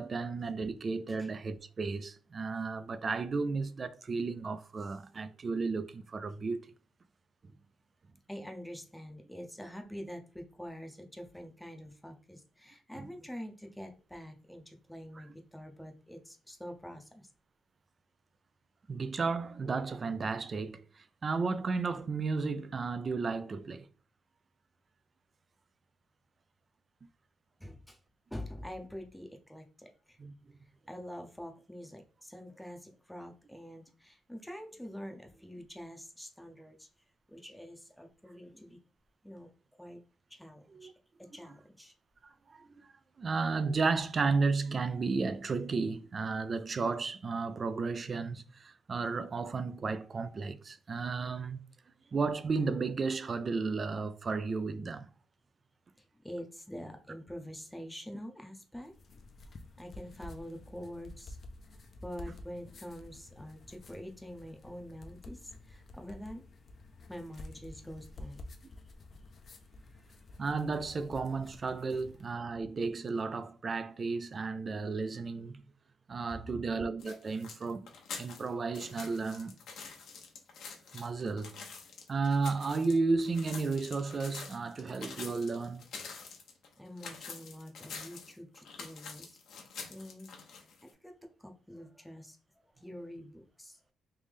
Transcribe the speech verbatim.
than a dedicated headspace. Uh, but I do miss that feeling of uh, actually looking for a beauty. I understand. It's a hobby that requires a different kind of focus. I've been trying to get back into playing my guitar, but it's slow process. Guitar, that's fantastic. Uh, what kind of music uh, do you like to play? I'm pretty eclectic. I love folk music, some classic rock, and I'm trying to learn a few jazz standards, which is uh, proving to be, you know, quite challenge a challenge. Uh, jazz standards can be uh, tricky. Uh, the chords uh, progressions are often quite complex. Um, what's been the biggest hurdle uh, for you with them? It's the improvisational aspect. I can follow the chords, but when it comes uh, to creating my own melodies over them, my mind just goes blank. Uh, that's a common struggle. Uh, it takes a lot of practice and uh, listening uh, to develop that impro- improvisational um, muscle. Uh, are you using any resources uh, to help you learn? I'm watching a lot of YouTube tutorials, and I've got a couple of jazz theory books.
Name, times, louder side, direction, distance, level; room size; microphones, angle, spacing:
voice 1, 0.0-6.7 18.9-23.9 30.2-30.3 40.7-40.9 42.2-42.9 43.2-51.6 52.1-55.1 70.4-75.6 76.1-77.9 78.2-79.6 80.9-81.5 82.1-85.9, right 4 dB, 40° right, 0.3 m, -33 dB
voice 2, 8.3-17.3 27.6-28.0 28.3-30.2 30.8-36.9 37.3-38.8 39.2-40.0 40.3-40.9 41.2-41.9 56.2-58.9 59.8-61.4 62.0-66.5 67.1-68.4 69.9-70.1 71.9-72.0 86.8-93.8, equal, 5° left, 0.6 m, -46 dB
sound 1, 58.8-72.3, left 2 dB, 45° left, 0.5 m, -51 dB
sound 2, 77.0-90.9, left 5 dB, 75° left, 0.9 m, -46 dB
3.3 x 2.6 x 3.5 m
cardioid pair, 90°, 0 cm